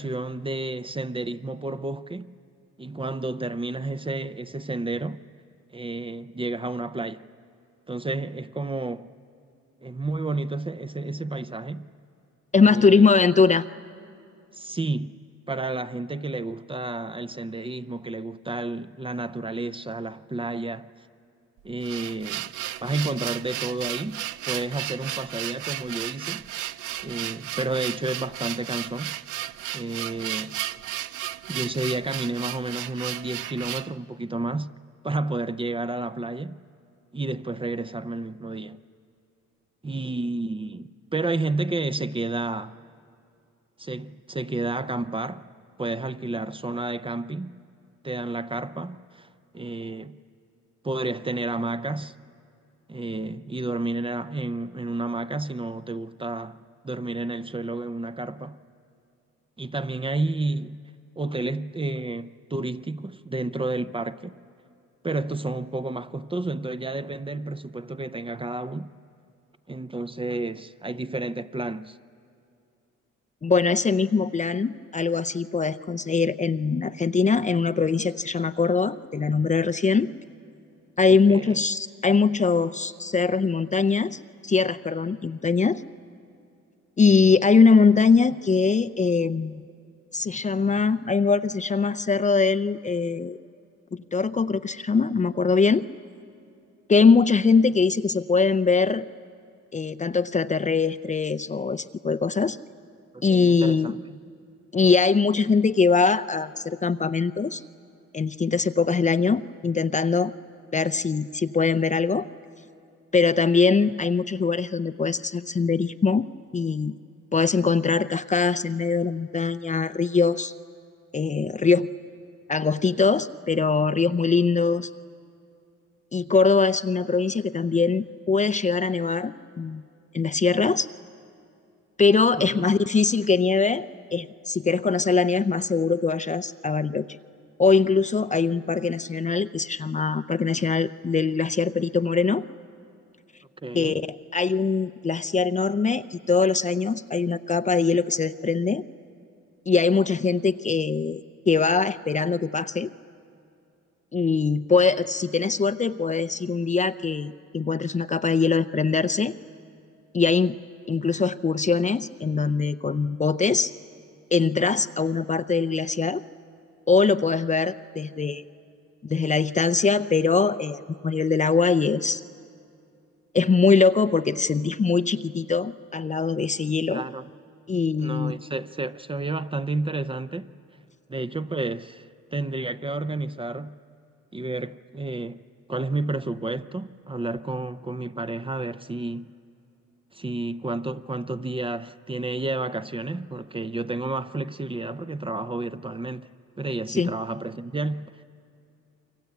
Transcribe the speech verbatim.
de senderismo por bosque y cuando terminas ese, ese sendero eh, llegas a una playa. Entonces es como, es muy bonito ese, ese, ese paisaje. Es más turismo de aventura. Sí, para la gente que le gusta el senderismo, que le gusta el, la naturaleza, las playas, eh, vas a encontrar de todo ahí. Puedes hacer un pasadía como yo hice, eh, pero de hecho es bastante cansón. Eh, yo ese día caminé más o menos unos diez kilómetros, un poquito más, para poder llegar a la playa y después regresarme el mismo día. Y, pero hay gente que se queda, se, se queda a acampar. Puedes alquilar zona de camping, te dan la carpa, eh, podrías tener hamacas eh, y dormir en, en, en una hamaca si no te gusta dormir en el suelo en una carpa. Y también hay hoteles eh, turísticos dentro del parque, pero estos son un poco más costosos, entonces ya depende del presupuesto que tenga cada uno. Entonces hay diferentes planes. Bueno, ese mismo plan, algo así podés conseguir en Argentina, en una provincia que se llama Córdoba, que la nombré recién. Hay muchos, hay muchos cerros y montañas, sierras, perdón, y montañas. Y hay una montaña que eh, se llama, hay un lugar que se llama Cerro del eh, Uritorco, creo que se llama, no me acuerdo bien, que hay mucha gente que dice que se pueden ver eh, tanto extraterrestres o ese tipo de cosas. Y, y hay mucha gente que va a hacer campamentos en distintas épocas del año intentando ver si, si pueden ver algo. Pero también hay muchos lugares donde puedes hacer senderismo y puedes encontrar cascadas en medio de la montaña, ríos, eh, ríos angostitos, pero ríos muy lindos. Y Córdoba es una provincia que también puede llegar a nevar en las sierras, pero es más difícil que nieve. Es, si querés conocer la nieve es más seguro que vayas a Bariloche. O incluso hay un parque nacional que se llama Parque Nacional del Glaciar Perito Moreno, que hay un glaciar enorme y todos los años hay una capa de hielo que se desprende y hay mucha gente que, que va esperando que pase. Y puede, si tenés suerte puedes ir un día que encuentres una capa de hielo desprenderse, y hay incluso excursiones en donde con botes entras a una parte del glaciar o lo puedes ver desde, desde la distancia, pero eh, al mismo nivel del agua, y es Es muy loco porque te sentís muy chiquitito al lado de ese hielo. Claro. Y... No, se, se, se oye bastante interesante. De hecho, pues tendría que organizar y ver eh, cuál es mi presupuesto, hablar con, con mi pareja, a ver si, si cuántos, cuántos días tiene ella de vacaciones, porque yo tengo más flexibilidad porque trabajo virtualmente, pero ella sí, sí trabaja presencial.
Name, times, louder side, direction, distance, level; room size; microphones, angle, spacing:
voice 1, 0.0-2.3 2.8-5.2 5.7-7.2 7.9-9.1 9.8-11.9 12.7-13.1 14.5-15.2 15.5-20.9 21.6-22.5 22.8-26.5 27.0-29.2 29.7-30.6 31.5-34.7 35.0-36.6 37.1-38.8 39.8-42.7 43.8-45.5 45.8-47.6 48.0-49.3 49.5-50.2 50.8-52.1 52.9-56.6 56.8-58.6 59.6-60.8 61.2-64.4 65.0-68.9 69.7-72.0 81.1-81.6 103.1-104.0 132.4-132.7 143.6-143.9 176.9-177.3 178.0-180.5 181.1-183.8 184.3-185.4 185.7-189.3 190.1-196.3 196.6-198.2, right 2 dB, 20° right, 0.6 m, -31 dB
voice 2, 12.5-13.7 73.4-80.1 81.0-85.8 87.0-89.6 90.1-93.4 93.9-95.9 96.9-99.0 99.7-102.6 103.2-103.9 104.7-107.6 108.1-110.3 110.7-112.3 113.1-116.3 116.5-117.0 117.3-120.5 121.1-121.9 122.5-124.9 126.1-129.8 130.1-130.9 132.0-133.9 134.1-137.1 137.6-142.4 143.7-144.0 144.3-148.8 149.7-151.2 151.5-152.9 154.1-159.3 160.1-160.6 160.9-163.7 164.3-166.2 166.9-168.4 169.0-172.2 173.3-177.0 177.7-178.3 196.9-197.1, left 4 dB, 25° left, 0.5 m, -22 dB
sound 1, 21.6-33.9, right 14 dB, 80° right, 0.6 m, -34 dB
29.0 x 23.5 x 8.3 m
cardioid pair, 90°, 30 cm